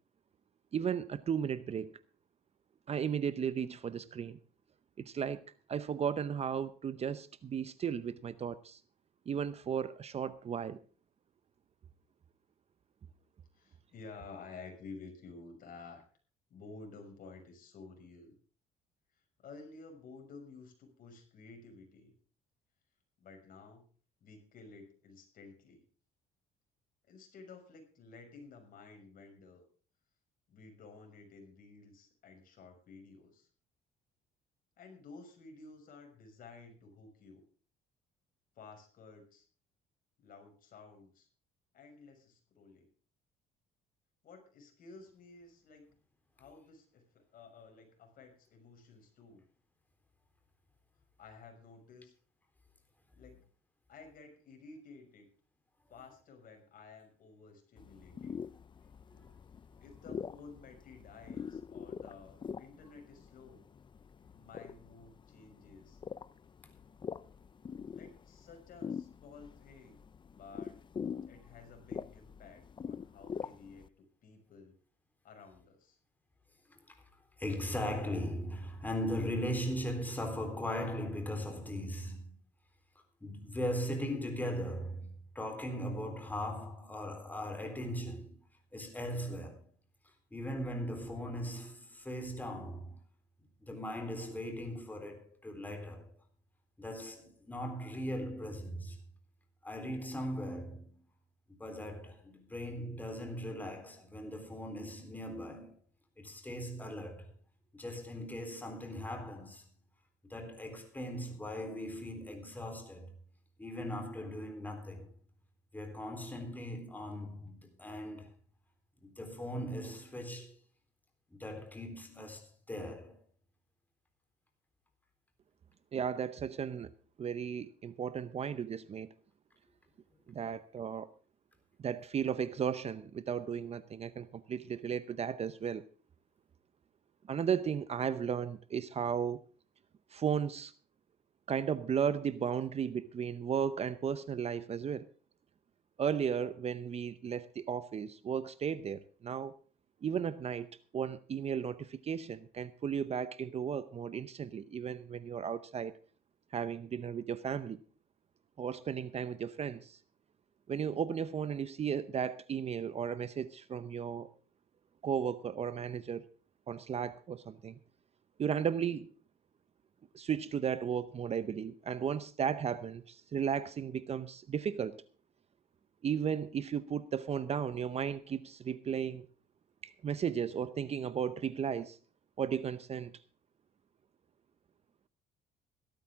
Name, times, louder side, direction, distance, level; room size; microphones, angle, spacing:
voice 1, 0.7-1.9 2.9-4.4 5.0-5.4 5.7-8.8 9.3-10.8 125.9-126.9 127.2-129.1 130.3-131.1 131.8-135.8 137.3-139.4 140.1-140.7 141.5-145.1 146.0-149.6 150.0-150.7 150.9-156.0 156.5-157.8 158.6-160.0 160.7-164.3 165.0-166.2 166.7-167.8 168.4-169.1 170.1-175.0 176.0-179.3 179.8-182.0 182.4-183.1, right 7 dB, 40° right, 0.7 m, -35 dB
voice 2, 13.5-16.1 16.5-18.3 19.1-22.2 23.2-23.9 24.2-25.8 27.1-29.6 30.5-33.5 34.8-37.4 38.6-39.5 40.2-41.3 41.7-42.9 44.2-45.9 46.4-49.4 51.2-52.1 53.2-53.4 53.9-55.2 55.9-58.4 59.8-63.7 64.3-66.0 67.9-70.8 71.3-73.9 74.2-74.7 75.2-76.0, left 4 dB, 55° left, 6.1 m, -53 dB
sound 1, 57.8-73.9, left 6 dB, 30° left, 0.5 m, -45 dB
voice 3, 77.4-82.3 83.2-88.4 88.7-89.6 90.3-93.0 93.6-96.1 96.8-99.0 99.6-101.0 101.5-105.7 106.2-107.3 107.7-109.6 110.2-113.1 113.6-115.1 115.7-118.3 119.0-120.5 121.3-123.2, equal, 10° left, 3.8 m, -39 dB
16.5 x 13.0 x 3.6 m
cardioid pair, 110°, 17 cm